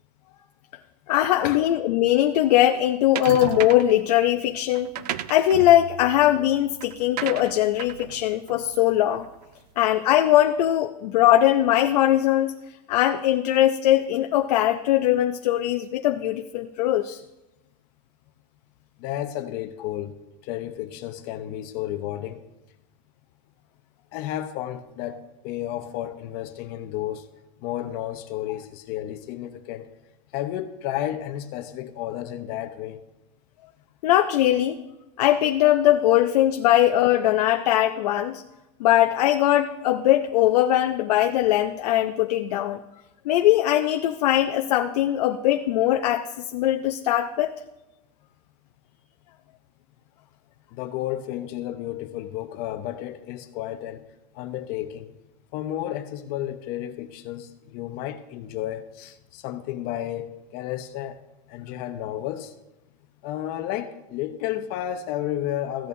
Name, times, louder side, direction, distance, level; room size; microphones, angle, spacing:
voice 1, 1.1-4.9 5.3-9.3 9.8-12.5 12.9-17.2 34.0-34.8 35.2-38.4 38.8-42.8 43.2-46.3 46.5-47.5, left 13 dB, 80° left, 0.6 m, -20 dB
sound 1, 3.2-4.0 4.7-9.4, right 10 dB, 85° right, 0.5 m, -35 dB
voice 2, 19.0-22.4 24.1-27.3 27.6-29.9 30.3-33.0 50.7-54.0 54.3-55.1 55.5-61.2 61.5-62.5 63.2-65.9, left 12 dB, 50° left, 0.8 m, -32 dB
15.5 x 8.3 x 2.7 m
supercardioid pair, 130°, 20 cm